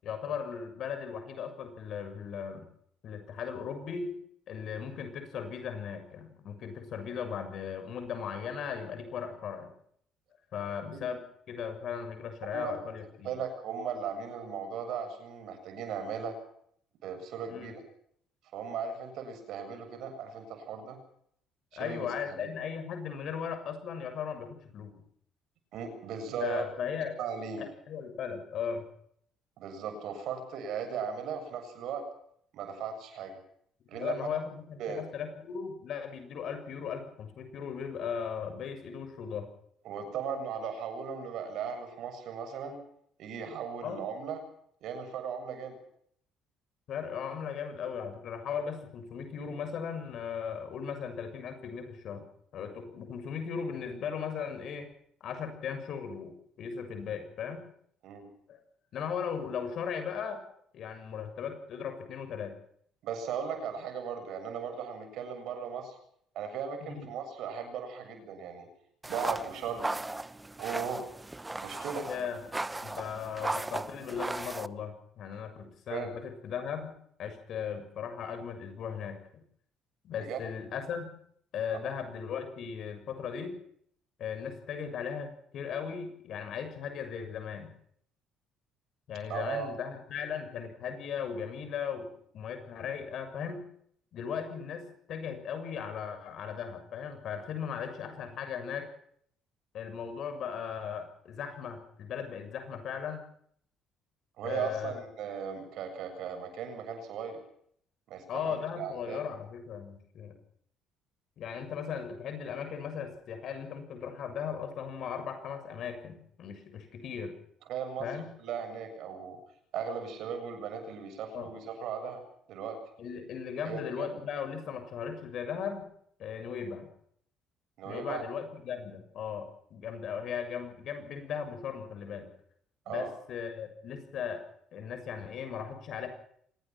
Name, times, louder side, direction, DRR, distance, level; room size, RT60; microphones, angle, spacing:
voice 1, 0.0-2.7 3.0-4.2 4.5-9.7 10.5-11.2 11.5-13.3 17.5-17.7 21.7-25.0 26.4-27.2 27.6-28.9 33.9-39.5 43.8-44.0 46.9-52.2 52.5-54.9 55.2-57.6 58.5-58.6 58.9-60.4 60.7-62.6 66.8-67.1 72.1-72.4 72.8-79.4 80.0-81.1 81.5-83.6 84.2-87.7 89.1-93.6 94.1-98.9 99.7-103.2 104.4-104.9 108.3-110.4 111.4-117.3 118.0-118.3 121.3-121.5 123.0-125.8 126.2-126.9 127.8-132.3 132.9-134.4 134.7-136.1, left 7 dB, 65° left, 8 dB, 6.9 m, -37 dB
voice 2, 13.2-16.3 17.0-17.8 18.5-21.0 21.7-22.5 25.7-26.6 27.2-27.7 29.6-32.0 32.5-33.4 33.9-34.3 34.8-35.0 39.8-42.8 43.2-44.4 44.8-45.8 58.0-58.3 63.0-65.9 66.3-68.7 69.1-69.9 70.6-71.0 71.6-72.1 75.9-76.1 80.1-80.4 89.3-89.7 104.4-107.4 108.1-109.2 117.7-118.1 118.4-119.4 119.7-122.2 122.5-122.8 123.6-124.1 127.8-128.2 132.9-133.1, right 6 dB, 70° right, 7 dB, 7.4 m, -37 dB
sound 1, 69.0-74.7, right 2 dB, 15° right, 0.9 m, -37 dB
25.5 x 20.0 x 6.1 m, 0.67 s
supercardioid pair, 75°, 0 cm